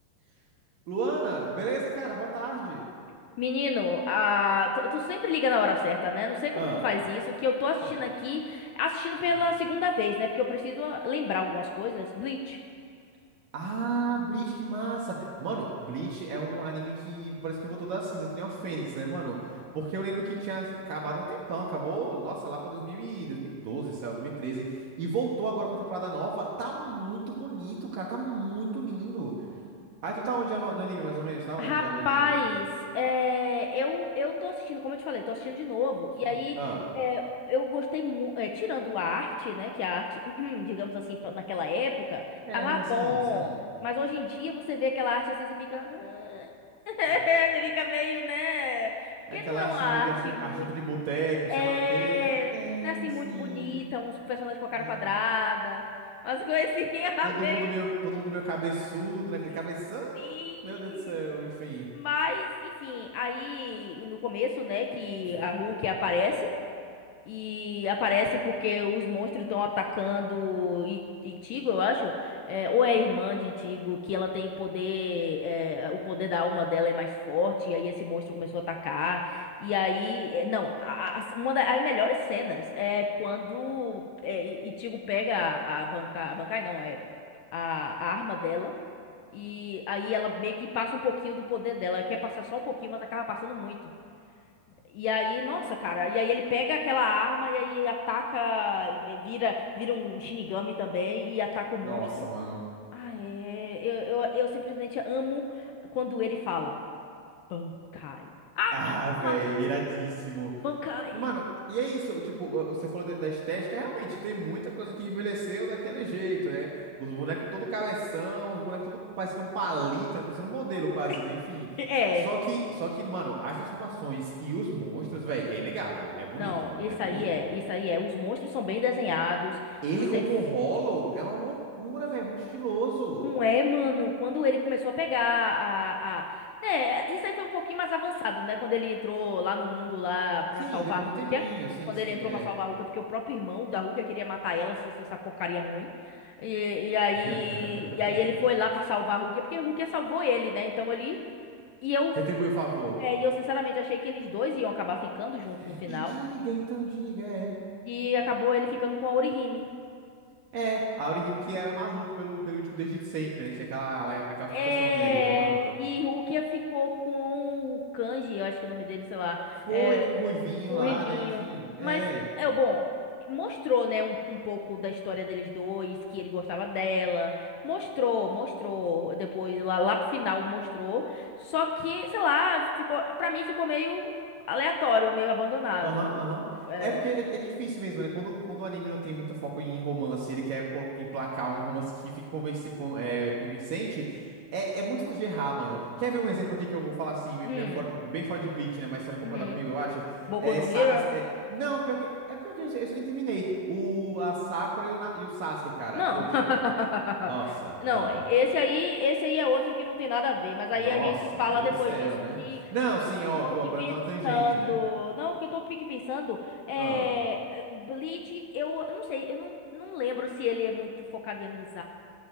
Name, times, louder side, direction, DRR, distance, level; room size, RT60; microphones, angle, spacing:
voice 1, 0.9-2.8 6.5-6.8 7.8-7.9 13.5-24.7 25.0-29.3 30.0-32.3 36.2-36.8 42.5-43.5 49.3-53.9 54.7-55.2 57.2-60.4 60.6-61.9 65.3-65.4 101.8-102.6 108.7-110.5 111.1-116.7 117.0-121.7 122.2-127.5 129.8-133.3 140.6-142.5 147.2-148.0 152.3-153.0 155.6-157.5 160.5-164.5 164.8-165.7 169.7-172.2 185.8-186.4 186.8-201.2 201.5-206.5 207.3-208.2 210.7-212.4 212.7-214.8 216.8-217.1, right 3 dB, 65° right, -2 dB, 2.4 m, -32 dB
voice 2, 3.4-12.6 31.6-32.7 32.9-36.6 37.0-42.2 42.5-43.5 43.8-46.5 46.9-50.7 51.5-52.5 52.8-55.8 56.2-57.7 60.2-61.2 61.9-66.5 67.3-71.0 71.2-87.0 87.5-88.7 89.3-93.8 94.9-102.3 102.9-106.8 107.5-108.3 108.6-109.4 110.6-111.3 121.8-122.3 126.4-130.2 133.2-141.5 141.9-145.1 145.4-151.2 151.8-152.2 153.0-156.2 157.8-159.7 164.5-170.1 170.7-171.5 171.8-172.0 172.4-172.9 173.3-184.1 184.5-187.1 197.5-197.9 199.2-199.6 200.3-201.1 206.0-207.3 207.8-212.1 212.4-212.6 213.4-213.9 214.2-216.4 216.7-221.8, left 5 dB, 75° left, 4 dB, 2.7 m, -29 dB
14.5 x 8.3 x 9.1 m, 2.3 s
omnidirectional pair, 5.4 m